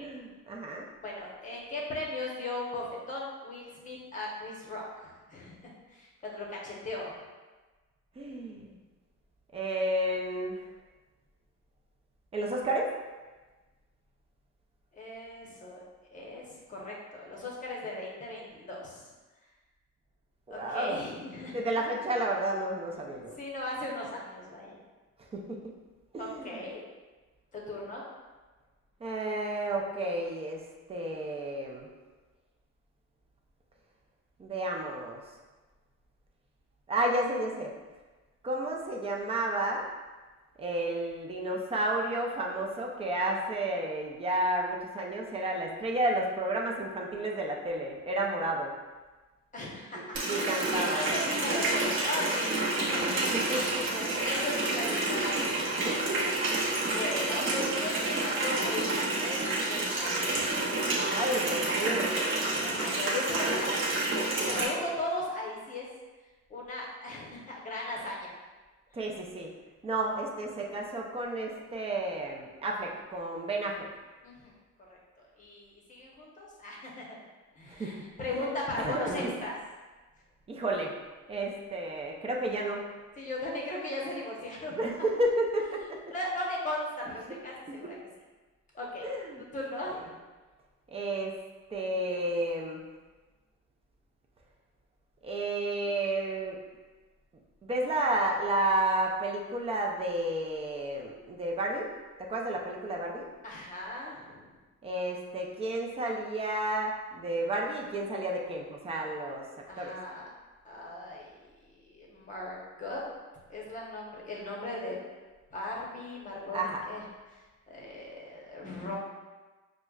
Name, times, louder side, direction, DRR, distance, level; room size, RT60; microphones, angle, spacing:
voice 1, 0.0-0.9 8.2-8.8 9.5-10.6 12.3-12.9 20.5-21.0 21.5-23.4 25.3-25.6 26.1-26.7 29.0-30.6 30.9-31.9 34.4-35.2 36.9-37.7 38.4-39.9 40.6-48.7 49.9-51.1 53.3-54.3 55.1-55.5 55.8-56.5 57.5-57.6 61.1-62.1 68.9-69.5 69.8-73.9 77.6-78.0 78.3-78.5 78.8-79.3 80.5-80.9 81.3-82.9 84.8-86.0 87.7-87.9 89.0-89.4 90.9-91.3 91.7-92.8 95.2-96.6 97.6-101.9 102.2-103.3 104.8-109.5 109.8-110.0 116.5-116.8, right 1 dB, 20° right, 0 dB, 0.4 m, -32 dB
voice 2, 1.0-5.5 5.9-7.2 14.9-15.8 16.1-19.0 20.5-21.6 23.4-24.8 26.2-26.8 27.5-28.0 49.5-53.2 54.0-55.7 56.9-60.7 62.5-63.7 64.3-65.9 66.5-68.3 74.2-74.5 74.9-75.0 75.4-77.2 77.5-79.6 83.2-84.7 86.1-87.9 88.7-89.1 89.5-90.1 103.4-104.5 109.7-110.3 110.6-111.4 111.8-113.0 113.5-115.0 115.5-116.6 116.9-117.0 117.3-119.0, left 2 dB, 25° left, -3 dB, 0.7 m, -37 dB
Water tap faucet, 50.1-64.6, right 2 dB, 40° right, 0.9 m, -29 dB
6.0 x 2.1 x 2.3 m, 1.2 s
cardioid pair, 155°, 30 cm